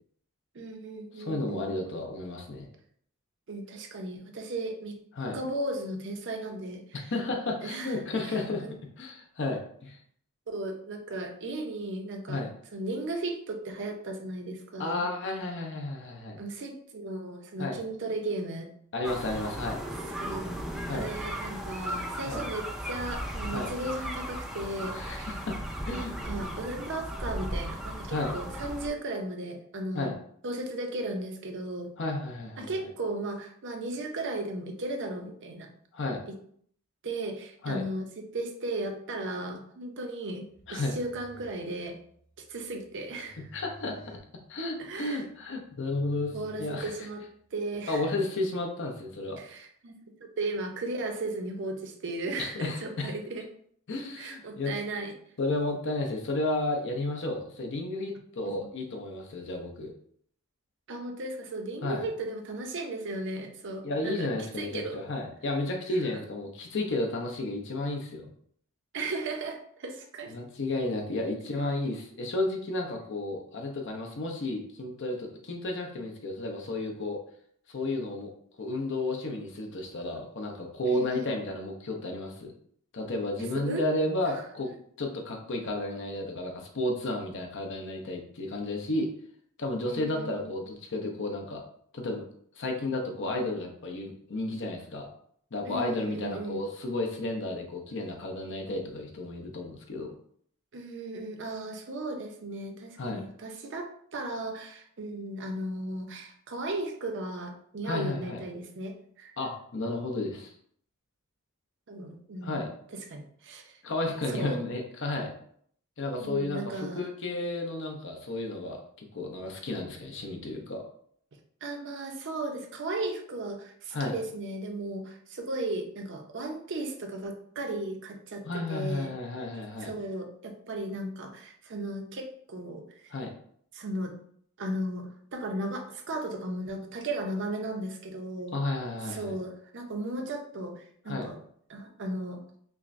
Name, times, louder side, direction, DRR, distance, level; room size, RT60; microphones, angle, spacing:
voice 1, 0.5-1.7 3.5-4.9 5.3-7.1 7.6-8.0 8.2-8.7 10.5-12.4 12.7-15.0 16.4-18.7 20.2-20.6 20.9-25.4 25.9-30.1 30.4-31.9 32.6-35.7 37.0-40.4 40.7-42.0 42.5-43.5 44.8-45.2 46.3-47.2 47.5-48.0 49.4-53.4 54.2-55.1 58.5-58.7 60.9-64.3 64.6-65.0 68.9-70.3 80.9-81.3 83.4-84.1 84.3-84.4 89.8-90.5 95.6-96.6 100.7-109.3 111.9-112.6 112.9-113.8 114.3-114.6 116.2-117.0 121.6-128.4 128.7-129.1 129.8-133.1 133.7-134.2 134.6-138.6 139.0-141.4 141.7-142.4, right 2 dB, 60° right, 3 dB, 0.6 m, -36 dB
voice 2, 1.1-2.7 5.2-5.4 6.9-8.6 9.0-10.0 12.3-12.5 14.8-16.4 17.6-17.8 18.9-19.8 20.9-21.1 22.3-22.4 23.5-23.7 24.9-25.6 25.8-26.2 28.1-28.3 29.9-30.1 32.0-32.9 35.9-36.2 37.6-37.8 40.7-41.0 43.5-43.9 44.5-46.9 47.9-49.4 52.4-53.1 53.9-54.7 55.4-59.9 61.8-62.0 63.8-68.3 70.3-77.2 77.7-78.3 78.6-82.5 82.9-84.7 85.0-89.1 89.6-91.6 91.9-92.2 92.6-95.1 95.5-100.1 103.0-103.2 107.8-108.4 109.4-110.5 112.4-112.7 113.8-115.3 116.0-120.8 123.9-124.2 128.4-129.9 133.1-133.3 138.5-139.3 141.1-141.3, left 2 dB, 60° left, 1 dB, 0.7 m, -32 dB
sound 1, 19.0-28.9, equal, ahead, 0.4 m, -36 dB
sound 2, 40.5-47.4, right 1 dB, 30° left, 1.1 m, -54 dB
5.7 x 2.1 x 2.5 m, 0.63 s
head